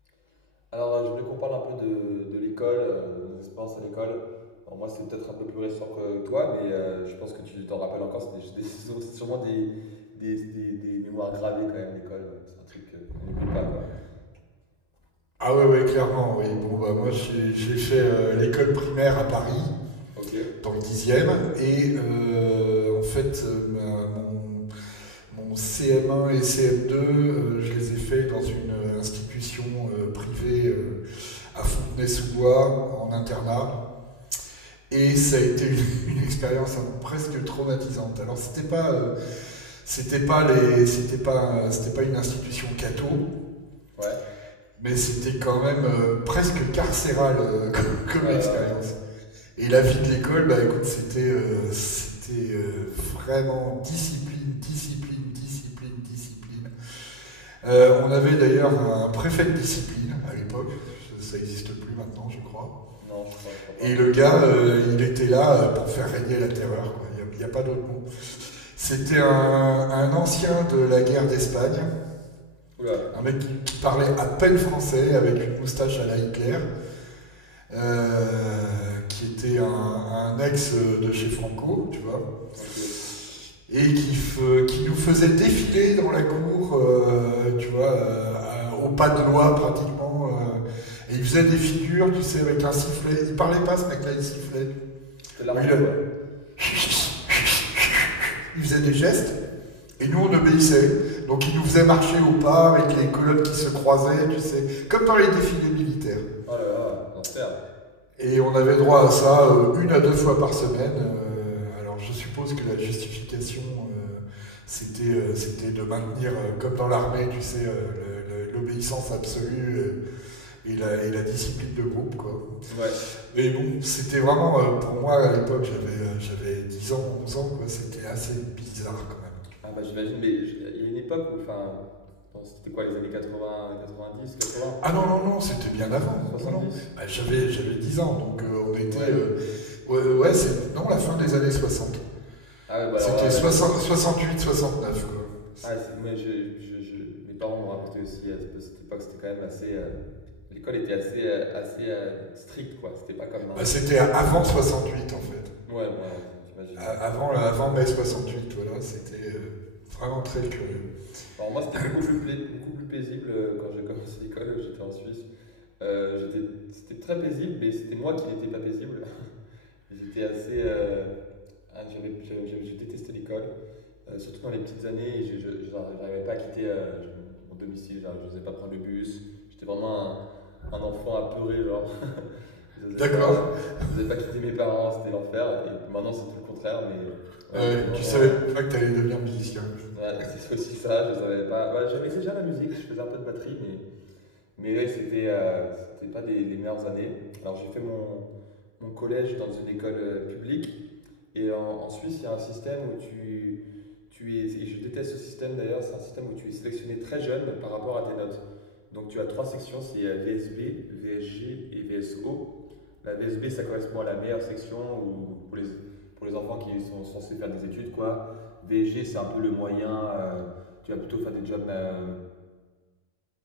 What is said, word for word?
Alors, euh, je voulais qu'on parle un peu de, de l'école, euh, de nos expériences à l'école. Alors, moi, c'est peut-être un peu plus récent que toi, mais euh, je pense que tu t'en rappelles encore. C'est des- des- c'est sûrement des, des, des- des mémoires gravées quand même, l'école. C'est un truc euh, qu'on n'oublie pas, quoi. Ah ouais, ouais, clairement, oui. Bon, bah, moi, j'ai j'ai fait euh, l'école primaire à Paris, Ok. dans le dixième, et euh, en fait, euh, ma- mon, mon C M un et C M deux, euh, je les ai faits dans une euh, institution euh, privée euh, à Fontenay-sous-Bois, en internat. Et ça a été une, une expérience hein, presque traumatisante. Alors, c'était pas, euh, c'était pas les, c'était pas, c'était pas une institution catho, Ouais. mais c'était quand même euh, presque carcéral euh, comme, comme Ouais, ouais, ouais. expérience. Et la vie de l'école, bah écoute, c'était euh, c'était euh, vraiment discipline, discipline, discipline, discipline. Euh, on avait d'ailleurs un préfet de discipline à l'époque, ça n'existe plus maintenant, je crois. Non, je crois, je crois Et pas. le gars, euh, il était là euh, pour faire régner la terreur, quoi. Il n'y a, il y a pas d'autre mot. C'était un, un ancien de la guerre d'Espagne, Oula. un mec qui, qui parlait à peine français avec une moustache à la Hitler. euh, qui était un, un ex de chez Franco, tu vois, Ok. et qui, fe- qui nous faisait défiler dans la cour, euh, tu vois, euh, à- au pas de loi pratiquement. euh, et il faisait des figures, tu sais, avec un sifflet. Il parlait pas ce mec-là, il sifflait. C'était Oui, l'armée, il, quoi. il faisait des gestes, et nous on obéissait. Donc il nous faisait marcher au pas avec les colonnes qui se croisaient, tu sais, comme dans les défilés militaires. Oh là là, l'enfer. Et on avait droit à ça euh, une à deux fois par semaine. euh, alors je suppose que la justification, euh, c'était euh, c'était de maintenir, euh, comme dans l'armée, tu sais, euh, le- le- l'obéissance absolue euh, et, la, et la discipline de groupe, quoi. Ouais. Mais bon, c'était vraiment, euh, pour moi à l'époque, j'avais euh, j'avais dix ans, onze ans, quoi. C'était assez bizarre quand même. Ah bah j'imagine, mais j- il y a une époque où, enfin, bon, c'était quoi, les années quatre-vingts, quatre-vingt-dix, quatre-vingts, Ah non, non, non, c'était bien avant. Non, non. soixante-dix? Bah, j'avais j'avais dix ans, donc euh, on était. Ouais. euh, ouais, ouais, c'est. Non, la fin des années soixante. Ah ouais, bah alors là, C'était ouais. soixante, soixante-huit, soixante-neuf, quoi. Ah, c'est- moi, je, je, je- mes parents m'ont raconté aussi à cette cette époque, c'était quand même assez. euh, l'école était assez, euh, assez euh, stricte, quoi. C'était pas comme Bah, un. c'était avant soixante-huit, en fait. Ouais, ouais, j'imagine. A- Avant, avant mai soixante-huit, voilà, c'était euh, vraiment très curieux. Alors, moi, c'était beaucoup plus, pla- beaucoup plus paisible euh, quand j'ai commencé l'école, j'étais en Suisse. Euh, j'étais, c'était très paisible, mais c'était moi qui n'étais pas paisible. J'étais assez. euh, ah, j'avais, j'avais- j'avais- je détestais l'école, euh, surtout dans les petites années, et je je- je n'arrivais pas à quitter euh, je- mon domicile, genre, je n'osais pas prendre le bus. J'étais vraiment un, un enfant apeuré, genre. Je n'osais D'accord. pas, je n'osais pas quitter mes parents, c'était l'enfer. Et maintenant, c'est tout le contraire, mais ouais, Euh, j'étais tu vraiment. savais pas que tu allais devenir musicien. Ouais, c'est aussi ça, je savais pas. Ouais, j'aimais déjà la musique, je faisais un peu de batterie, mais, mais ouais, c'était euh, c'était pas des, les meilleures années. Alors j'ai fait mon, mon collège dans une école euh, publique, et en, en Suisse, il y a un système où tu, tu es, et je déteste ce système d'ailleurs, c'est un système où tu es sélectionné très jeune par rapport à tes notes. Donc tu as trois sections, c'est euh, V S B, V S G et V S O. La V S B, ça correspond à la meilleure section où, pour les, pour les enfants qui sont censés faire des études, quoi. V S G, c'est un peu le moyen, euh, tu vas plutôt faire des jobs euh,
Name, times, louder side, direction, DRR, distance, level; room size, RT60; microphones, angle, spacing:
voice 1, 0.7-4.3 4.7-12.4 12.9-13.9 20.1-20.6 43.9-44.3 48.2-48.7 63.0-63.9 72.8-73.1 82.6-83.0 83.3-83.4 95.4-95.9 100.1-100.3 106.5-107.6 122.7-123.1 129.6-131.8 132.3-134.8 135.9-136.1 136.3-136.9 138.9-139.2 142.7-143.6 145.6-150.0 150.5-153.7 155.7-157.0 161.4-171.2 171.7-173.5 174.1-179.2 179.6-180.2 180.7-183.4 183.9-187.2 187.5-188.4 189.9-193.8 194.6-198.2 198.8-200.7 201.3-203.6 204.1-208.4 208.9-212.5 213.0-215.8 216.2-220.5 220.8-222.1, left 2 dB, 40° left, 0 dB, 1.5 m, -30 dB
voice 2, 13.1-13.7 15.4-19.7 20.6-33.7 34.4-43.2 44.8-48.8 49.6-62.7 63.4-71.9 73.1-77.2 77.5-82.2 82.5-94.7 95.5-95.8 96.6-99.2 100.0-106.2 108.2-123.0 123.3-129.3 134.8-136.6 137.0-139.3 139.6-141.9 143.0-145.3 145.6-145.7 153.6-155.4 156.8-159.5 159.9-160.8 161.1-161.3 161.7-161.9 180.6-180.8 182.9-183.3 187.5-189.7, right 1 dB, 35° right, -3 dB, 2.5 m, -23 dB
13.5 x 13.0 x 5.2 m, 1.4 s
omnidirectional pair, 1.1 m